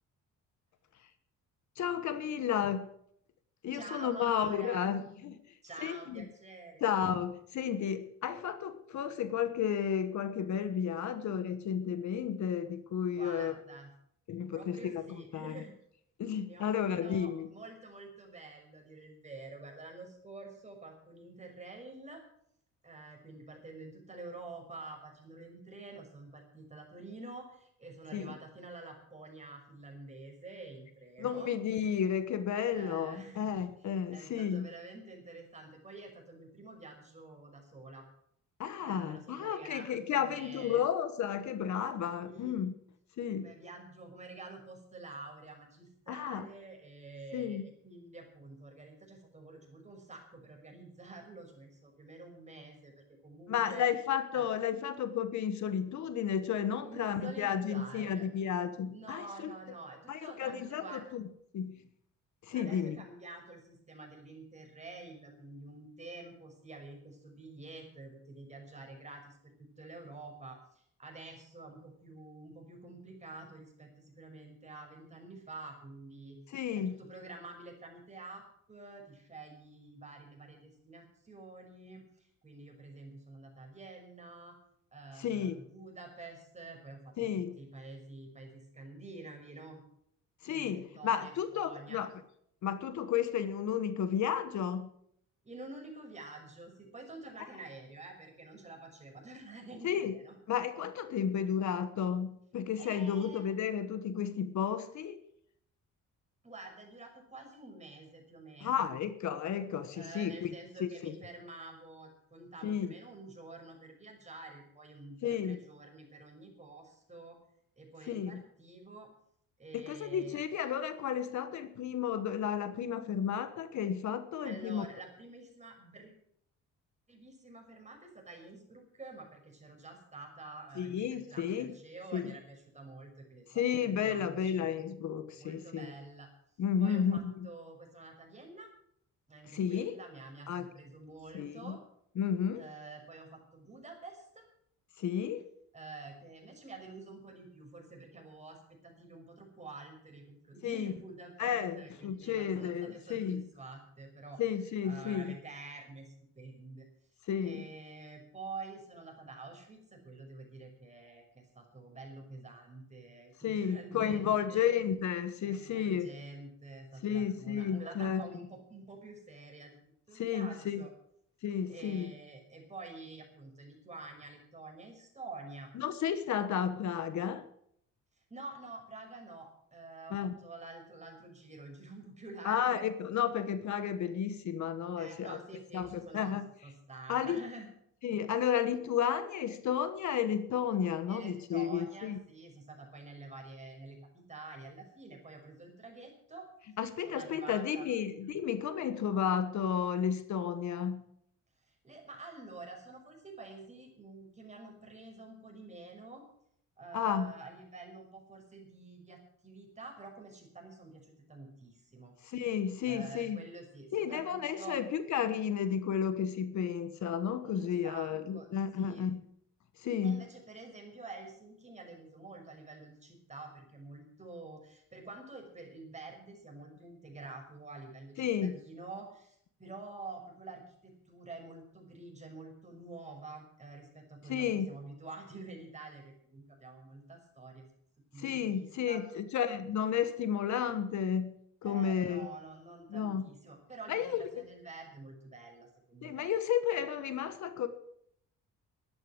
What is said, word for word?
Ciao Camilla, io sono Ciao Laura, Maura, ciao, senti, piacere. ciao, senti, hai fatto forse qualche, qualche bel viaggio recentemente di cui eh, Guarda, che mi potresti proprio sì, raccontare? Sì, ne ho allora uno dimmi. molto molto bello a dire il vero. Guarda, l'anno scorso ho fatto un Interrail, eh, quindi partendo in tutta l'Europa, facendolo in treno, sono partita da Torino e sono Sì, arrivata fino alla Lapponia finlandese in non mi treno. dire, che Eh, bello, eh, eh, è stato sì. veramente interessante. Poi è stato il mio primo viaggio da sola. Eh, me lo Ah, sono ah, che, che- regalato che come, avventurosa, che brava. sì, Mm, sì, come viaggio, come regalo post laurea ah, magistrale e, sì. e quindi appunto organizzato, c'è stato, ci è voluto un sacco per organizzarlo, ci ho messo più o meno un mese perché Ma comunque l'hai fatto, eh, l'hai fatto proprio in solitudine, cioè non in tramite agenzia di solitaria. viaggio. Ah, in No, no, solitudine. no, è Hai tutto tanto organizzato qua. tu? Sì, sì, Adesso è dimmi. cambiato il sistema dell'Interrail, quindi un tempo sì, avevi questo biglietto e potevi viaggiare gratis per tutta l'Europa. Adesso è un po' più, un po' più complicato rispetto sicuramente a vent'anni fa, quindi è Sì, tutto programmabile tramite app, ti scegli i vari- le varie destinazioni. Quindi io per esempio sono andata a Vienna, eh, sono andata a sì, Budapest, poi ho fatto sì. tutti i paesi, i paesi scandinavi, no? Quindi Sì, ma Lettonia, tutto, Estonia. no, ma tutto questo in un unico viaggio? In un unico viaggio, sì. Poi sono tornata in Ah, aereo, eh, perché non ce la facevo a tornare in sì, treno. ma e quanto tempo è durato? Perché se hai dovuto E vedere tutti questi posti? guarda, è durato quasi un mese più o Ah, meno, ecco, ecco, sì, eh, sì, nel qui, senso sì, che mi sì, fermavo, contavo più o sì, meno un giorno per viaggiare, poi un due o tre sì, giorni per ogni posto e poi sì. ripartivo. E cosa E dicevi allora? Qual è stato il primo, la, la prima fermata che hai fatto? Il primo... allora, la primissima, brevissima fermata è stata a Innsbruck, ma perché c'ero già stata eh, Sì, all'Interclub del sì, Liceo e mi sì. era piaciuta molto e quindi ho detto vabbè, Sì, bella, bella fermiamoci, Innsbruck, sì, molto sì. bella. Mm, Poi ho mm, mm, mm. fatto, poi sono andata a Vienna, anche Sì, quella mi ha, mi ha anche, sorpreso sì. molto. Mhm. Eh, poi ho fatto Budapest, Sì, eh, che invece mi ha deluso un po' di più, forse perché avevo aspettative un po' troppo alte nei confronti di sì, eh, Budapest, quindi non sono succede, state sì, soddisfatte, però sì, sì, eh, sì, le terme stupende. sì, E poi sono andata ad Auschwitz, quello devo dire che, che è stato bello pesante sì, culturalmente, coinvolgente, sì, sì, coinvolgente, è stata sì, insomma una, sì, una tappa certo, un po', un po' più seria di tutto il sì, sì, viaggio. sì, sì. E, e poi appunto Lituania, Lettonia, Estonia. Non sei stata a Praga? No, no, Praga no. Eh, ho Ah, fatto l'altro l'altro giro, il giro un po' più ah, largo. ecco, no, perché Praga è bellissima, no? Eh Se- no, sì, sì, Pensavo ci che... sono, ci sono Ah, stata. lì- sì, allora Lituania, Estonia e Lettonia, E no? Dicevi, l'Estonia, sì. sì, sono stata poi nelle varie, nelle capitali alla fine, poi ho preso il traghetto, Aspetta, sono aspetta, arrivata. dimmi, dimmi come hai trovato l'Estonia? Le- ma allora, sono forse i paesi mh, che mi hanno presa un po' di meno, eh, Ah, a livello un po' forse di, di attività, però come città mi sono piaciute tantissimo. sì, sì, Eh, sì. quello sì, Sì, devono essere soprattutto più carine di quello che si pensa, no? un Così. eh, eh, sacco, eh, eh. sì. E Sì, invece, per esempio, Helsinki mi ha deluso molto a livello di città perché è molto, per quanto il per- il verde sia molto integrato a livello sì, cittadino, però proprio l'architettura è molto grigia, è molto nuova eh, rispetto a quello a cui sì, siamo abituati noi in Italia, che comunque abbiamo molta storia su questo punto di sì, sì, vista. c- cioè non è stimolante Eh come... no, no, non No. tantissimo, però Ma io, l'integrazione del verde è molto bella, secondo sì, ma me. io sempre ero rimasta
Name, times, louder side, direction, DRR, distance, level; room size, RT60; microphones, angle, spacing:
voice 1, 1.8-2.9 3.6-5.4 5.8-6.3 6.8-13.5 14.3-15.0 15.3-15.6 16.2-17.5 28.1-28.3 31.2-34.7 38.6-42.7 43.2-43.5 46.1-46.5 47.3-47.6 53.5-59.5 60.1-61.2 61.5-61.8 62.5-63.0 76.5-77.0 85.2-85.6 87.2-87.6 90.4-92.1 92.6-94.9 99.8-100.1 100.5-105.2 108.6-110.5 110.8-111.2 112.6-112.9 115.2-115.6 118.1-118.4 119.7-124.8 130.7-131.7 132.1-132.3 133.5-135.9 136.6-137.5 139.5-140.0 140.5-140.7 141.3-141.8 142.2-142.6 145.0-145.5 150.6-150.9 151.4-153.5 154.4-155.4 157.3-157.6 163.4-166.1 167.0-168.3 170.1-170.9 171.4-172.1 175.7-177.4 180.1-180.4 182.4-185.4 185.7-186.5 187.1-187.4 188.0-192.2 196.8-201.0 206.9-207.3 212.2-213.4 213.9-219.2 219.8-220.3 228.2-228.6 234.3-234.7 238.2-242.3 242.9-243.2 243.9-244.2 246.0-247.7, left 9 dB, 70° left, 12 dB, 1.3 m, -32 dB
voice 2, 3.7-4.9 5.6-6.8 13.2-13.9 14.5-15.8 16.4-22.2 22.8-31.6 32.7-33.6 34.1-38.0 38.8-40.8 42.1-42.5 43.4-53.9 54.3-54.4 56.8-58.3 58.8-61.0 62.5-78.4 78.7-84.6 84.9-87.1 87.6-89.8 90.5-92.0 95.4-100.4 102.8-103.5 106.4-108.9 109.9-117.4 117.8-119.1 119.6-120.4 124.4-126.1 127.1-134.7 135.4-136.3 136.8-138.7 139.3-141.8 142.5-144.5 145.7-154.4 154.8-156.8 157.4-164.7 165.4-169.8 170.1-170.9 171.7-175.7 178.3-182.8 184.9-186.4 186.6-187.7 191.1-196.5 197.0-197.9 201.7-206.3 206.8-212.1 212.8-214.8 217.4-218.5 218.7-219.1 220.0-237.7 238.1-239.0 241.6-246.3, right 3 dB, 25° right, 2 dB, 5.8 m, -48 dB
12.5 x 11.0 x 7.9 m, 0.69 s
cardioid pair, 90°, 30 cm